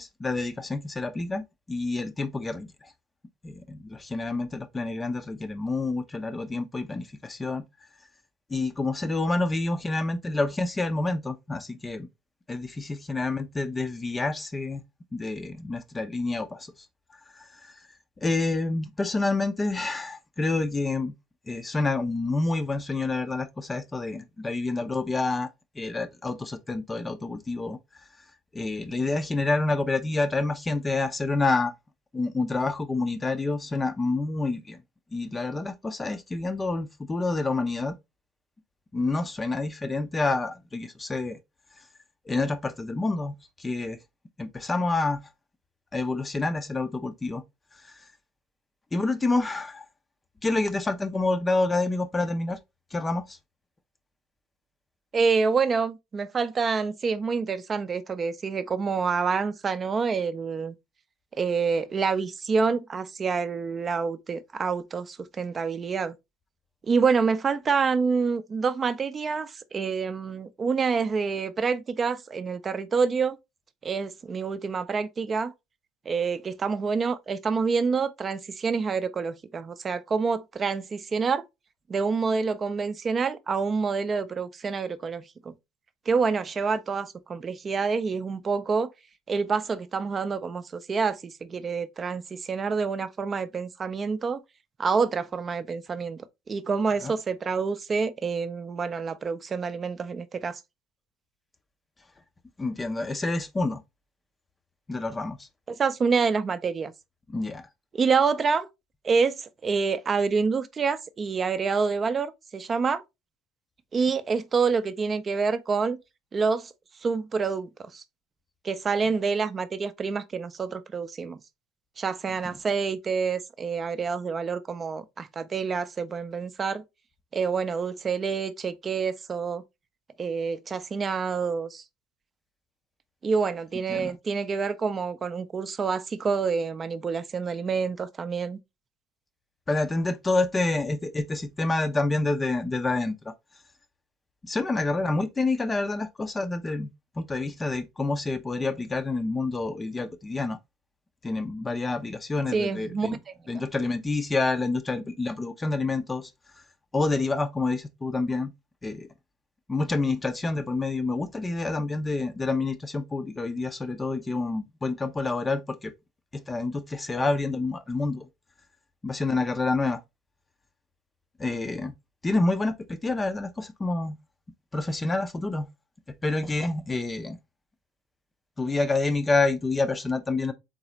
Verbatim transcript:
la dedicación que se le aplica y el tiempo que requiere. Eh, generalmente los planes grandes requieren mucho, largo tiempo y planificación. Y como seres humanos vivimos generalmente en la urgencia del momento, así que es difícil generalmente desviarse de nuestra línea o pasos. Eh, personalmente creo que eh, suena un muy buen sueño, la verdad, las cosas esto de la vivienda propia, el autosustento, el autocultivo. Eh, la idea de generar una cooperativa, traer más gente, hacer una, un, un trabajo comunitario suena muy bien. Y la verdad las cosas es que viendo el futuro de la humanidad no suena diferente a lo que sucede en otras partes del mundo, que empezamos a, a evolucionar hacia el autocultivo. Y por último, ¿qué es lo que te faltan como grados académicos para terminar? ¿Qué ramos? Eh, bueno, me faltan, sí, es muy interesante esto que decís de cómo avanza, ¿no? El, eh, la visión hacia el, la auto, autosustentabilidad. Y bueno, me faltan dos materias. Eh, una es de prácticas en el territorio, es mi última práctica, eh, que estamos, bueno, estamos viendo transiciones agroecológicas, o sea, cómo transicionar de un modelo convencional a un modelo de producción agroecológico, que bueno, lleva todas sus complejidades y es un poco el paso que estamos dando como sociedad, si se quiere transicionar de una forma de pensamiento a otra forma de pensamiento, y cómo eso se traduce en, bueno, en la producción de alimentos en este caso. Entiendo, ese es uno de los ramos. Esa es una de las materias. Ya. Yeah. Y la otra es eh, agroindustrias y agregado de valor, se llama, y es todo lo que tiene que ver con los subproductos que salen de las materias primas que nosotros producimos, ya sean aceites, eh, agregados de valor como hasta telas se pueden pensar, eh, bueno, dulce de leche, queso, eh, chacinados, y bueno, tiene, tiene que ver como con un curso básico de manipulación de alimentos también. Para atender todo este, este, este sistema también desde, desde adentro. Suena una carrera muy técnica, la verdad, las cosas desde el punto de vista de cómo se podría aplicar en el mundo hoy día cotidiano. Tienen varias aplicaciones, sí, desde la, la industria alimenticia, la industria de la producción de alimentos, o derivados, como dices tú también. Eh, mucha administración de por medio. Me gusta la idea también de, de la administración pública hoy día, sobre todo, que es un buen campo laboral, porque esta industria se va abriendo al mundo, va siendo una carrera nueva. Eh, tienes muy buenas perspectivas, la verdad, las cosas como profesional a futuro. Espero que eh, tu vida académica y tu vida personal también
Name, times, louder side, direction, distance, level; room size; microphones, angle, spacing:
voice 1, 0.0-2.9 3.4-7.6 8.5-12.1 12.5-14.8 15.1-16.7 17.3-17.7 18.2-21.1 21.5-25.5 25.8-27.8 28.5-31.7 32.1-34.8 35.1-37.9 38.9-41.4 42.3-44.0 44.4-45.2 45.9-47.4 47.8-47.9 48.9-49.9 50.4-52.6 52.9-53.4 97.0-97.1 102.6-103.8 104.9-105.5 107.3-107.7 133.9-134.1 139.7-143.3 144.4-146.9 147.2-150.6 151.2-153.2 153.5-156.3 156.9-158.5 158.8-159.1 159.7-165.9 166.3-168.3 169.0-170.0 171.4-171.9 172.2-174.2 174.7-175.7 176.2-177.4 178.6-180.5, left 3 dB, 20° left, 0.5 m, -28 dB
voice 2, 55.1-60.7 61.4-66.1 66.8-73.4 73.8-75.5 76.1-81.4 81.9-85.5 86.1-88.9 89.3-94.4 94.8-100.6 105.7-106.9 107.9-108.7 109.0-113.0 113.9-116.0 116.3-116.7 117.0-118.0 118.6-121.4 122.0-126.8 127.3-129.6 130.2-131.8 133.2-138.6 152.5-153.2, right 5 dB, 30° right, 0.6 m, -27 dB
3.9 x 3.9 x 2.8 m
figure-of-eight pair, 60°, 0 cm